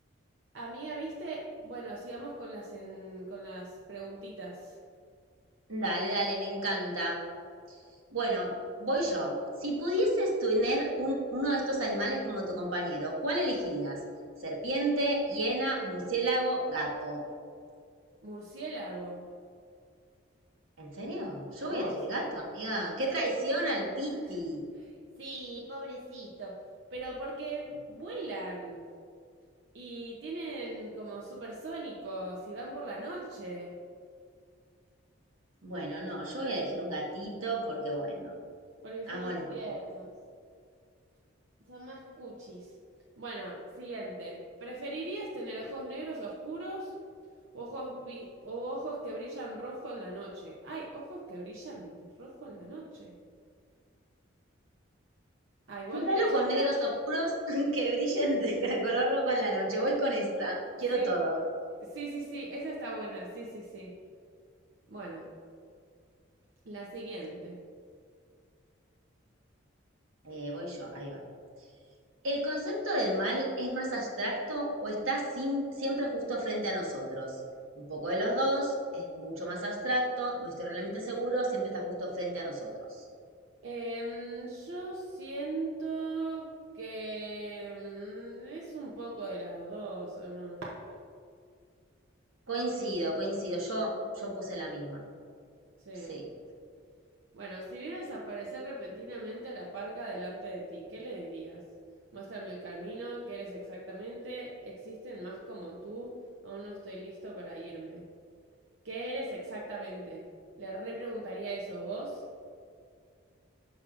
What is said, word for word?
Amiga, viste, bueno, sigamos con las, en- con las preguntitas. Dale, dale, me encanta. Bueno, voy yo. Si pudieses tener un- uno de estos animales como tu compañero, ¿cuál elegirías? Serpiente, hiena, murciélago, gato. Murciélago. ¿En serio? Yo voy a elegir ¿Vos? gato, amiga. ¡Qué traición al Piti! Sí, pobrecito. Pero porque vuelan y tienen como supersónicos y van por la noche. Bueno, no, yo voy a elegir un gatito porque, bueno, Porque son amo más los dos. tiernos. Son más cuchis. Bueno, siguiente. ¿Preferirías tener ojos negros oscuros o ojos, bi- o ojos que brillan rojo en la noche? Ay, ojos que brillan rojo en la noche. Ah, igual Tener ojos brillan. negros oscuros que brillen de color rojo en la noche. Voy con esta. Quiero Sí, todo. sí, sí, sí, esa está buena, sí, sí, sí. Bueno, la siguiente. Eh, voy yo, ahí va. ¿El concepto del mal es más abstracto o está sim- siempre justo frente a nosotros? Un poco de los dos, es mucho más abstracto, no estoy realmente seguro, siempre está justo frente a nosotros. Em, yo siento que mm, es un poco de las dos, ¿o no? Coincido, coincido, yo, yo puse la misma. Sí. Sí. Bueno, si vieras aparecer repentinamente la parca delante de ti, ¿qué le dirías? Muéstrame el camino, ¿qué eres exactamente? Existen más como tú, aún no estoy listo para irme. ¿Qué eres exactamente? Le repreguntaría eso vos.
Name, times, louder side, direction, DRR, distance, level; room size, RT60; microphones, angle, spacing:
voice 1, 0.5-4.8 18.2-19.3 21.6-21.9 24.2-24.4 24.7-26.6 26.9-28.8 29.7-33.7 38.8-40.1 41.7-42.7 43.2-46.9 47.5-53.1 55.7-56.7 60.9-61.1 61.8-63.9 64.9-65.3 66.7-67.6 83.6-86.5 86.7-91.0 95.8-96.2 97.3-101.6 102.1-106.1 106.4-108.1 108.8-110.3 110.6-112.2, right 2 dB, 60° right, -4 dB, 0.6 m, -40 dB
voice 2, 5.7-7.2 7.7-7.8 8.1-8.5 8.8-9.3 9.6-14.0 14.4-17.2 20.8-24.6 35.6-38.3 39.1-39.4 55.9-61.4 70.2-71.2 72.2-77.4 77.8-83.0 92.5-95.0 96.1-96.2, right 1 dB, 80° right, -2 dB, 1.3 m, -31 dB
6.3 x 6.1 x 2.4 m, 2.3 s
head